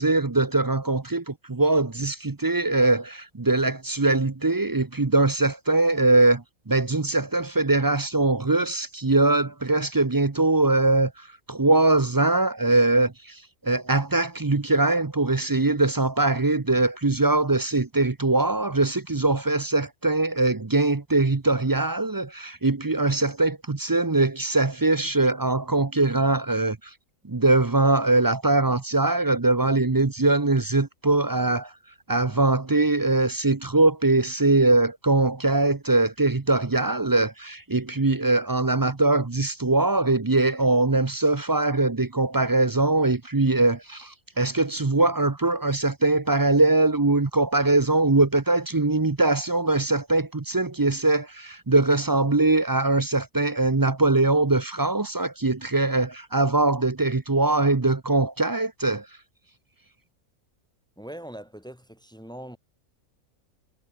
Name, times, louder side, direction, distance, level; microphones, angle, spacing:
voice 1, 0.0-11.1 11.5-13.1 13.6-26.8 27.2-31.7 32.1-59.1, right 2 dB, 25° right, 0.5 m, -22 dB
voice 2, 61.0-62.6, right 1 dB, 5° left, 5.4 m, -41 dB
omnidirectional pair, 1.5 m